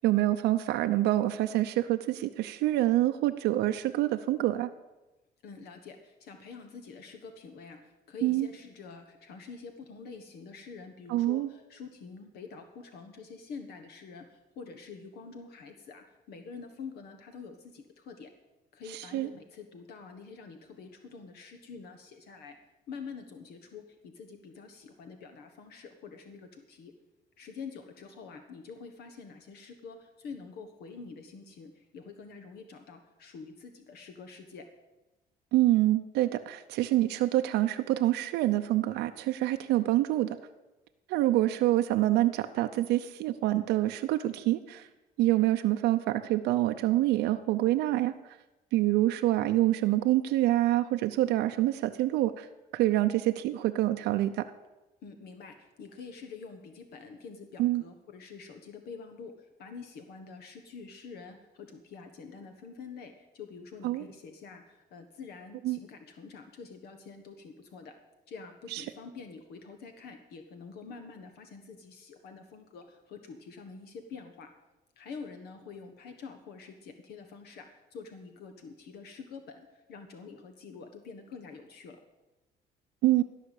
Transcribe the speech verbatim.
有没有方法儿能帮我发现适合自己的诗人或者诗歌的风格啊？嗯，了解。想培养自己的诗歌品味啊，可以先嗯，试着尝试一些不同类型的诗人，比如说哦，舒婷、北岛、顾城这些现代的诗人，或者是余光中、海子啊。每个人的风格呢，他都有自己的特点。可以把你是，每次读到啊那些让你特别触动的诗句呢写下来，慢慢的总结出你自己比较喜欢的表达方式，或者是那个主题。时间久了之后啊，你就会发现哪些诗歌最能够回应你的心情，也会更加容易找到属于自己的诗歌世界。嗯，对的。其实你说多尝试不同诗人的风格啊，确实还挺有帮助的。那如果说我想慢慢找到自己喜欢的诗歌主题，你有没有什么方法儿可以帮我整理或归纳呀？比如说啊，用什么工具啊，或者做点儿什么小记录，可以让这些体会更有条理的。嗯，明白。你可以试着用笔记本、电子表格嗯，或者是手机的备忘录，把你喜欢的诗句、诗人和主题啊，简单的分分类。就比如说，你可以哦，写下呃自然、情嗯，感、成长这些标签，都挺不错的。这样不仅是。方便你回头再看，也可能够慢慢的发现自己喜欢的风格和主题上的一些变化。还有人呢会用拍照或者是剪贴的方式啊，做成一个主题的诗歌本，让整理和记录啊都变得更加有趣了。嗯。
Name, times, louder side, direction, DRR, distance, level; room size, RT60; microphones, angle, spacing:
voice 1, 0.0-4.7 8.2-8.5 11.1-11.5 18.9-19.3 35.5-40.4 41.1-44.9 45.2-48.1 48.7-52.5 52.7-54.5 57.6-57.8 63.8-64.0 65.6-65.8 68.7-68.8 83.0-83.2, right 15 dB, 85° right, 7 dB, 0.6 m, -26 dB
voice 2, 5.4-18.3 18.7-22.6 22.9-26.9 27.4-34.7 55.0-68.0 68.3-74.5 75.0-82.0, left 5 dB, 70° left, 6 dB, 1.4 m, -46 dB
17.0 x 5.8 x 8.2 m, 1.0 s
cardioid pair, 110°, 17 cm